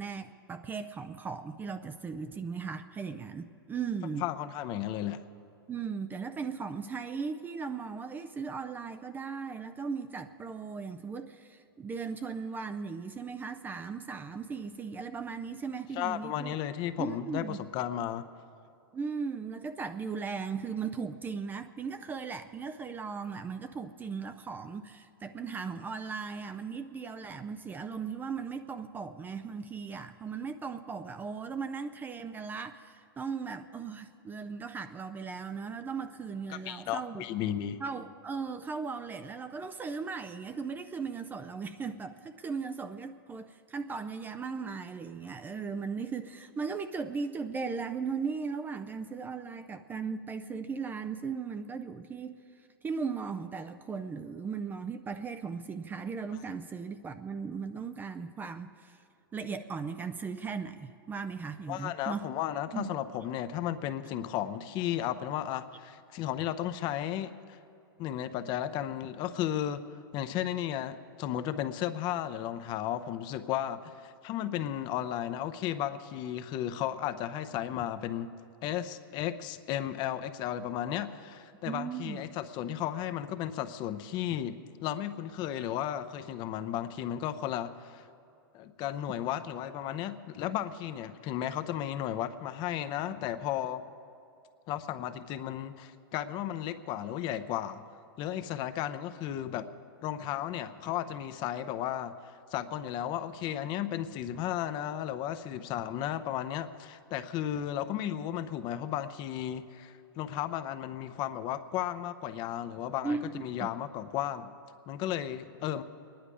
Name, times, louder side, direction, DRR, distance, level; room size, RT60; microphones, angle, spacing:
voice 1, 0.0-4.2 5.7-16.5 17.0-17.6 18.9-37.3 37.8-52.3 52.8-59.0 59.3-62.3 62.7-62.9 81.6-82.2 113.0-113.7, right 5 dB, 15° right, 10 dB, 0.4 m, -37 dB
voice 2, 4.2-5.2 16.0-18.3 36.5-37.8 61.7-67.6 68.0-69.9 70.1-78.3 78.6-88.0 88.5-93.8 94.7-97.8 98.2-99.7 100.0-114.5 114.9-115.8, left 11 dB, 40° left, 11 dB, 0.7 m, -34 dB
22.5 x 10.5 x 5.0 m, 2.6 s
hypercardioid pair, 125°, 12 cm